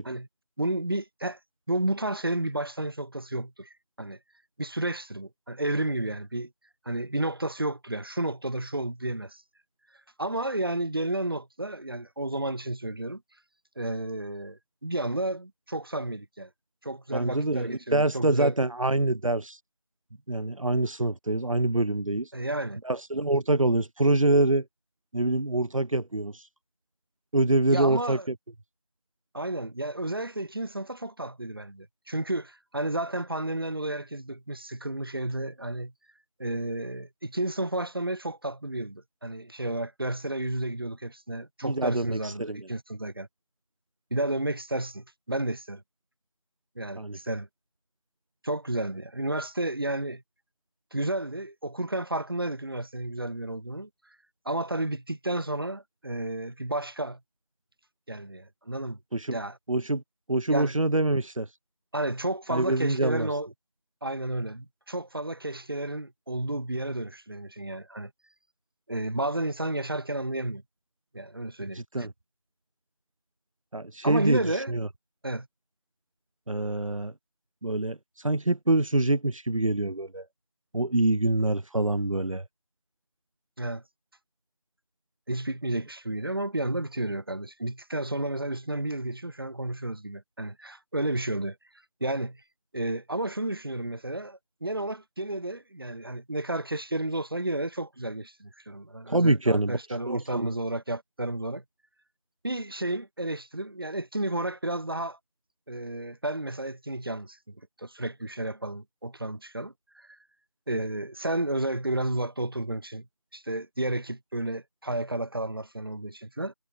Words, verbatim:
Hani bunun bir bu, bu tarz şeylerin bir başlangıç noktası yoktur. Hani bir süreçtir bu. Hani evrim gibi yani bir hani bir noktası yoktur yani şu noktada şu oldu diyemez. Ama yani gelinen noktada yani o zaman için söylüyorum. Ee, bir anda çok samimiydik yani. Çok güzel Bence vakitler de. geçirdik. Ders de güzel... zaten aynı ders. Yani aynı sınıftayız, aynı bölümdeyiz. Yani. Dersleri ortak alıyoruz. Projeleri ne bileyim ortak yapıyoruz. Ödevleri ya ortak ama... yapıyoruz. Aynen. Yani özellikle ikinci sınıfta çok tatlıydı bence. Çünkü hani zaten pandemiden dolayı herkes bıkmış, sıkılmış evde. Hani e, ikinci sınıf başlamaya çok tatlı bir yıldı. Hani şey olarak derslere yüz yüze gidiyorduk hepsine. Çok dersimiz vardı ikinci yani. sınıftayken. Bir daha dönmek istersin. Ben de isterim. Yani Aynen. isterim. Çok güzeldi yani. Üniversite yani güzeldi. Okurken farkındaydık üniversitenin güzel bir yer olduğunu. Ama tabii bittikten sonra e, bir başka geldi yani. Anladın mı? Boşu, ya, boşu, boşu yani, boşuna dememişler. Hani çok fazla hani keşkelerin o, aynen öyle. Çok fazla keşkelerin olduğu bir yere dönüştü benim için yani. Hani e, bazen insan yaşarken anlayamıyor. Yani öyle söyleyeyim. Cidden. Ya şey Ama diye yine düşünüyor. de evet. Ee, böyle sanki hep böyle sürecekmiş gibi geliyor böyle. O iyi günler falan böyle. Evet. Hiç bitmeyecekmiş gibi geliyor ama bir anda bitiyor diyor kardeşim. Bittikten sonra mesela üstünden bir yıl geçiyor şu an konuşuyoruz gibi. Yani öyle bir şey oluyor. Yani e, ama şunu düşünüyorum mesela genel olarak gene de yani hani ne kadar keşkelerimiz olsa yine de çok güzel geçtiğini düşünüyorum ben. Yani tabii ki yani. Arkadaşlar ortamımız olarak yaptıklarımız olarak. Bir şeyim eleştirim yani etkinlik olarak biraz daha e, ben mesela etkinlik yanlısıyım grupta. Sürekli bir şey yapalım, oturalım çıkalım. E, sen özellikle biraz uzakta oturduğun için işte diğer ekip böyle K Y K'da kalanlar falan olduğu için falan.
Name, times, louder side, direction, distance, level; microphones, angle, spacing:
voice 1, 0.6-1.4 1.7-4.2 4.6-6.5 6.9-9.4 10.2-13.2 13.8-16.5 16.8-18.5 22.3-22.8 27.7-28.3 29.3-35.9 36.4-43.3 44.1-45.8 46.8-47.5 48.4-50.2 50.9-53.9 54.5-57.2 58.1-59.0 59.3-59.6 60.5-60.8 61.9-63.5 64.0-68.1 68.9-70.6 71.1-72.1 74.0-74.7 75.2-75.5 83.6-83.8 85.3-91.6 92.0-92.4 92.7-101.6 102.4-105.2 105.7-107.4 107.8-110.2 110.7-113.1 113.3-116.5, right 1 dB, 45° right, 2.0 m, -32 dB
voice 2, 17.1-19.6 20.3-22.3 22.8-24.6 25.1-26.5 27.3-28.3 41.6-42.7 47.0-47.2 59.1-59.4 59.7-60.0 60.3-61.5 62.5-63.3 71.7-72.1 73.7-74.9 76.5-77.1 77.6-80.3 80.7-82.4 99.1-99.8 100.1-100.5, right 2 dB, 85° right, 1.0 m, -25 dB
figure-of-eight pair, 175°, 17 cm